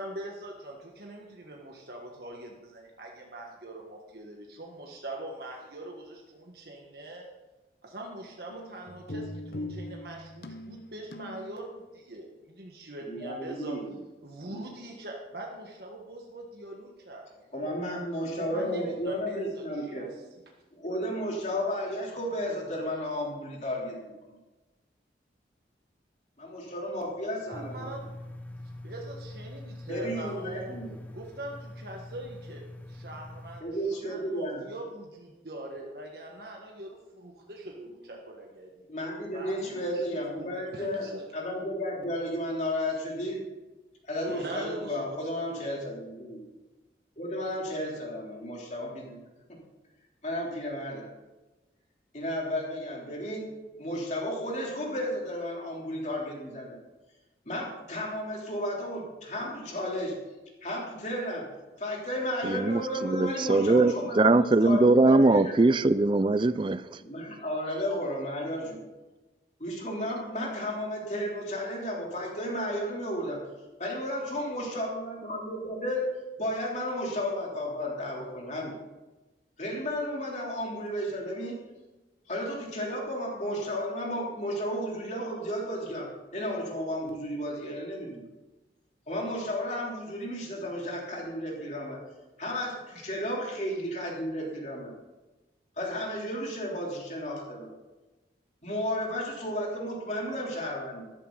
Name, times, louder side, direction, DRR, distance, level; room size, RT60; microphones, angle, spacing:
voice 1, 0.0-7.2 7.8-13.8 14.2-17.7 18.4-20.4 27.5-28.0 28.9-30.8 31.1-38.9 39.3-40.0 40.4-41.2 44.3-45.7, right 1 dB, 60° right, 0 dB, 1.5 m, -43 dB
sound 1, 8.5-11.6, left 1 dB, 60° left, 0.9 m, -40 dB
voice 2, 13.1-13.9 14.5-14.6 17.5-20.0 20.7-24.4 26.4-27.7 29.9-30.9 33.6-34.6 38.9-43.4 44.0-46.4 47.2-49.2 50.2-51.1 52.1-53.4 53.8-56.8 57.4-60.1 60.6-61.4 61.8-65.6 67.0-68.8 69.6-73.4 73.8-76.0 76.4-78.7 79.6-81.6 82.3-86.1 86.3-88.2 89.1-92.0 92.4-94.9 95.8-97.7 98.6-101.0, equal, 40° left, -2 dB, 3.4 m, -33 dB
sound 2, 27.5-33.6, left 1 dB, 10° left, 0.8 m, -43 dB
voice 3, 62.5-66.8, right 2 dB, 30° right, 14 dB, 0.4 m, -21 dB
14.0 x 12.5 x 4.0 m, 1.1 s
head